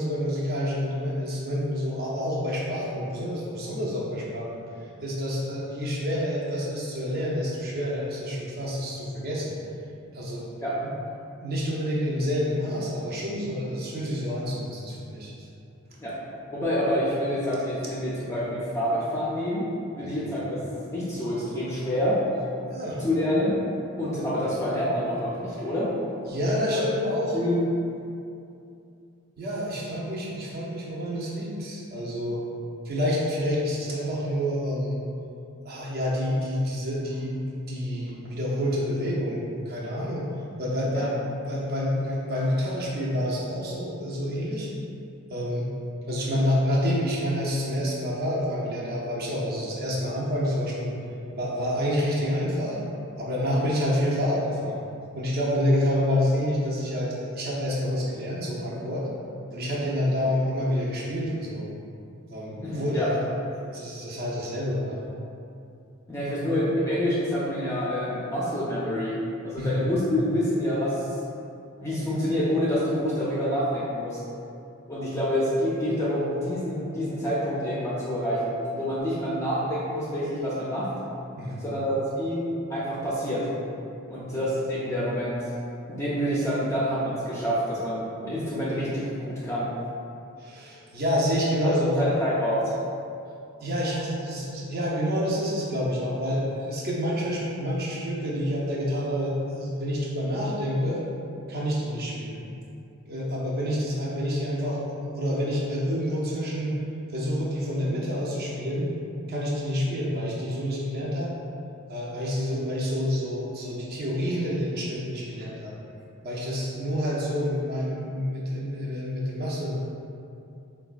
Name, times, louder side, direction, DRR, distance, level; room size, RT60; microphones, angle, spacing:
voice 1, 0.0-4.6 5.0-9.6 10.1-10.5 10.8-10.9 11.4-15.3 20.0-20.2 22.6-23.0 26.3-27.4 29.4-32.4 32.8-35.0 35.6-37.4 37.7-40.3 40.6-41.1 41.5-44.7 45.3-45.7 46.1-50.9 51.4-52.8 53.2-54.8 55.1-59.1 59.5-61.6 62.3-63.2 63.6-65.0 69.6-69.8 81.4-81.6 90.4-92.0 93.6-101.0 101.5-102.5 103.1-106.8 107.1-108.9 109.3-111.3 111.9-115.7 116.2-119.8, equal, 45° right, -5 dB, 0.6 m, -28 dB
voice 2, 16.5-22.2 23.0-23.6 24.0-25.9 26.7-26.8 27.3-27.6 40.9-41.1 62.6-63.1 66.1-69.2 69.4-71.1 71.7-74.2 74.9-80.9 81.6-82.4 82.7-83.5 84.1-85.5 85.9-89.7 91.6-92.7, equal, 15° left, -9 dB, 0.4 m, -27 dB
4.2 x 2.2 x 2.4 m, 2.6 s
head